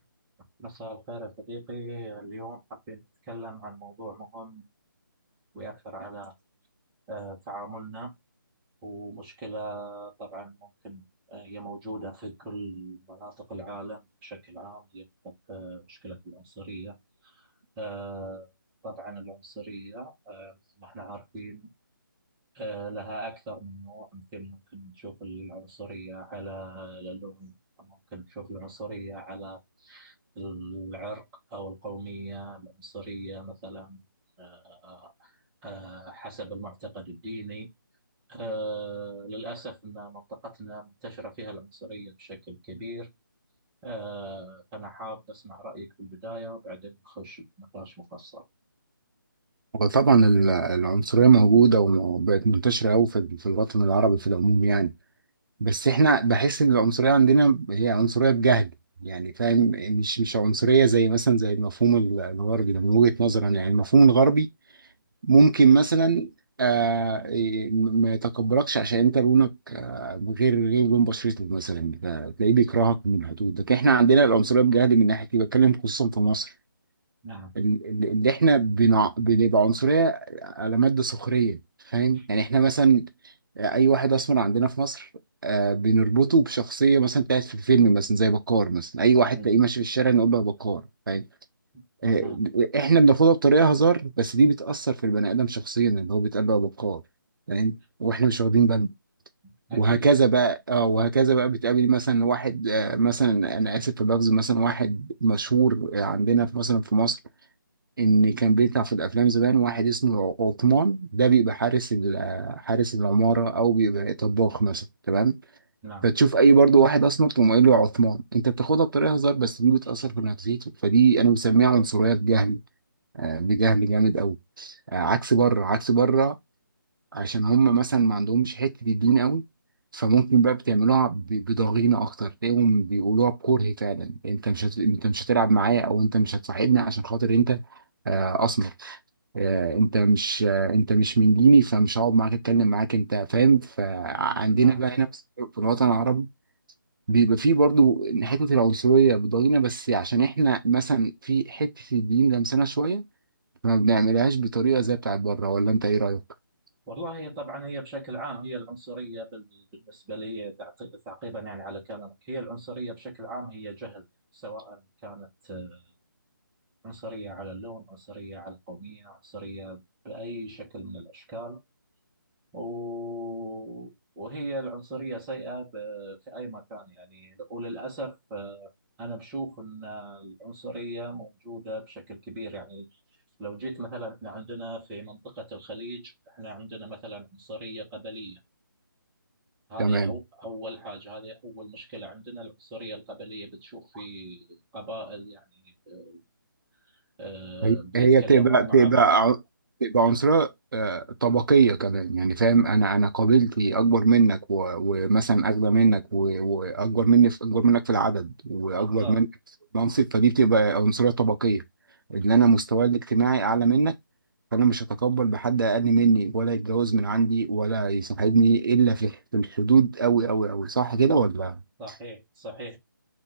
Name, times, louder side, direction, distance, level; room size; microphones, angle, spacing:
voice 1, 0.6-4.6 5.5-6.3 7.1-8.1 8.8-17.0 17.2-17.5 17.8-18.5 18.8-21.7 22.5-31.2 31.5-34.0 34.4-35.3 35.6-37.7 38.3-43.1 43.8-48.5 77.2-77.5 82.1-82.2 89.3-89.5 91.7-92.4 99.4-100.1 115.8-116.1 144.2-144.8 156.9-164.0 164.3-165.9 166.8-171.6 172.5-178.7 179.0-182.9 183.4-188.4 189.7-196.2 197.2-199.2 200.0-200.2 208.7-209.2 212.2-212.3 221.8-222.8, right 1 dB, 10° right, 1.3 m, -39 dB
voice 2, 49.7-54.9 55.6-58.7 59.0-64.5 65.2-66.3 66.6-76.5 77.6-81.6 81.9-83.1 83.6-85.1 85.4-91.2 92.0-97.0 97.5-98.9 99.7-107.2 108.0-115.4 116.0-122.6 123.2-126.4 127.1-129.4 129.9-137.6 138.1-139.0 139.3-145.1 145.4-146.3 147.1-153.0 153.6-156.2 189.8-190.1 197.6-199.4 199.8-209.3 209.7-211.6 212.1-213.9 214.5-221.6, right 4 dB, 70° right, 0.6 m, -21 dB
4.1 x 2.6 x 3.7 m
figure-of-eight pair, 170°, 12 cm